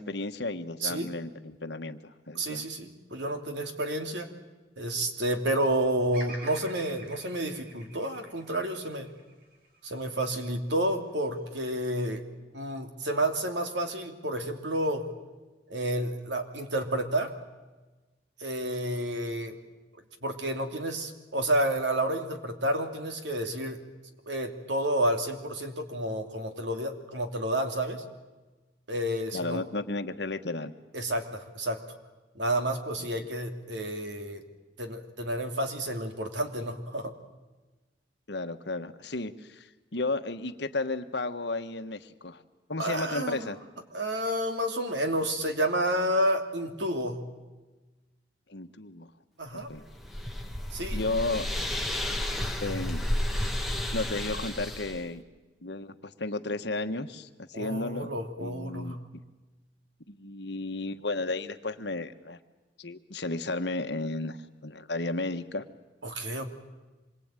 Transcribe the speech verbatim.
experiencia y les dan Sí, el, el entrenamiento. sí, sí, Este, sí. Pues yo no tenía experiencia, este, pero no se me, no se me dificultó, al contrario, se me, se me facilitó porque mm, se me hace más fácil, por ejemplo, en la- interpretar, eh, porque no tienes, o sea, a la hora de interpretar no tienes que decir eh, todo al cien por ciento como, como te lo, di- como te lo dan, ¿sabes? Eh, claro, no, no sino tienen que ser literal. exacta, exacto. Nada más, pues sí hay que eh, ten- tener énfasis en lo importante, ¿no? Claro, claro. Sí. Yo, ¿y qué tal el pago ahí en México? ¿Cómo se llama tu empresa? Ah, ah, más o menos, se llama Intubo. Intubo. Ok. Ajá. Sí. Yo, eh, no te quiero contar que yo ya, pues tengo trece años Oh, haciéndolo locura. y, y, bueno, de ahí después me, me- sí, especializarme en, en el área médica. Ok,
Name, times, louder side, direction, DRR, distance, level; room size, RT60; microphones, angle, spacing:
voice 1, 0.0-2.6 29.3-30.7 38.3-42.4 42.7-43.6 48.5-49.1 49.5-49.8 50.9-51.5 52.6-53.0 53.9-55.2 55.6-58.1 58.4-59.0 60.1-62.4 62.8-65.7, left 2 dB, 65° left, 9 dB, 1.4 m, -33 dB
voice 2, 0.8-1.1 2.3-4.3 4.8-9.1 9.8-12.2 12.5-15.1 15.7-17.3 18.4-19.6 20.2-23.8 24.3-28.0 28.9-29.6 30.9-31.8 32.3-34.4 34.8-37.1 42.8-43.5 43.9-47.2 49.4-49.7 50.7-51.0 57.5-59.0 66.0-66.4, right 1 dB, 70° right, 6 dB, 3.0 m, -30 dB
Bird vocalization bird call bird song, 6.1-10.3 10.9-11.6, right 2 dB, 50° right, 5.1 m, -48 dB
sound 1, 49.7-55.0, left 1 dB, ahead, 1.8 m, -32 dB
26.5 x 22.5 x 9.1 m, 1.2 s
head